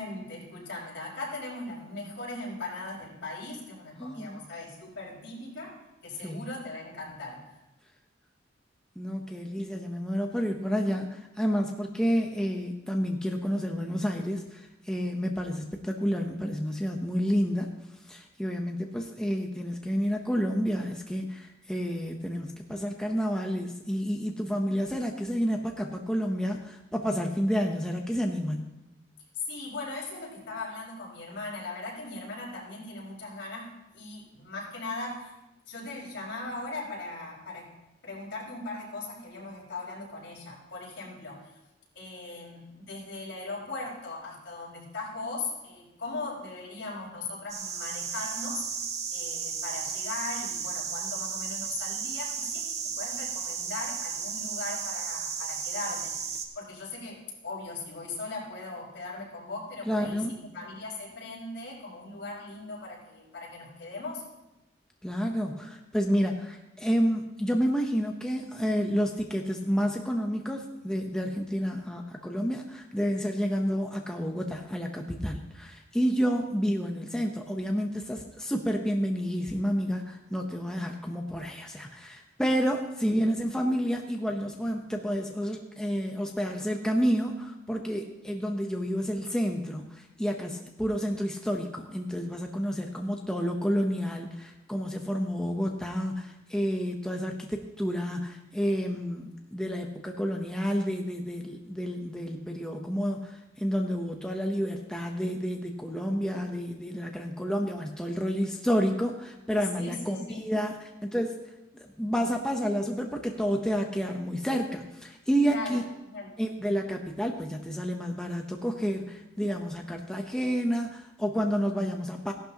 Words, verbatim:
Escúchame, acá tenemos las mejores empanadas del país, que es una comida, vos sabés, súper típica, que seguro sí. te va a encantar. No, qué delicia, ya me muero por ir por allá. Además, porque eh, también quiero conocer Buenos Aires, eh, me parece espectacular, me parece una ciudad muy linda. Y obviamente, pues, eh, tienes que venir a Colombia, es que eh, tenemos que pasar carnavales. Y, y, y tu familia, ¿será que se viene para acá, para Colombia, para pasar fin de año? ¿Será que se animan? Sí, bueno, eso es lo que estaba hablando con mi hermana. La verdad que mi hermana también tiene muchas ganas y más que nada yo te llamaba ahora para, para preguntarte un par de cosas que habíamos estado hablando con ella. Por ejemplo, eh, desde el aeropuerto hasta donde estás vos, eh, ¿cómo deberíamos nosotras manejarnos eh, para llegar y bueno, cuánto más o menos nos saldría? Y si me puedes recomendar algún lugar para, para quedarme. Porque yo sé que, obvio, si voy sola puedo quedarme con vos, pero claro. si mi familia se prende como un lugar lindo para que, para que nos quedemos. Claro, pues mira, eh, yo me imagino que eh, los tiquetes más económicos de, de Argentina a, a Colombia deben ser llegando acá a Bogotá, a la capital. Y yo vivo en el centro. Obviamente estás súper bienvenidísima, amiga, no te voy a dejar como por ahí, o sea. Pero si vienes en familia, igual nos, te puedes eh, hospedar cerca mío, porque eh, donde yo vivo es el centro y acá es puro centro histórico. Entonces vas a conocer como todo lo colonial, cómo se formó Bogotá, eh, toda esa arquitectura eh, de la época colonial, de, de, de, del, del periodo como en donde hubo toda la libertad de, de, de Colombia, de, de la Gran Colombia, bueno, todo el rollo histórico, pero además sí, la comida. Entonces vas a pasarla súper porque todo te va a quedar muy cerca. Y de aquí, de la capital, pues ya te sale más barato coger, digamos, a Cartagena, o cuando nos vayamos a, pa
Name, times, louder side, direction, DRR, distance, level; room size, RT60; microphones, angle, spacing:
voice 1, 0.0-5.7 6.0-7.4 29.3-35.3 35.7-37.7 38.0-41.6 41.9-48.6 49.1-64.2 109.7-110.4 115.5-115.8 116.1-116.4, left 3 dB, 65° left, -4 dB, 5.0 m, -39 dB
voice 2, 4.0-4.4 6.2-6.4 9.0-17.7 18.1-28.8 59.9-60.3 65.0-111.4 111.7-115.9 116.4-122.3, equal, 5° left, 2 dB, 0.7 m, -30 dB
sound 1, 47.5-56.5, right 6 dB, 35° right, 1.1 m, -34 dB
17.0 x 11.5 x 2.9 m, 0.97 s
head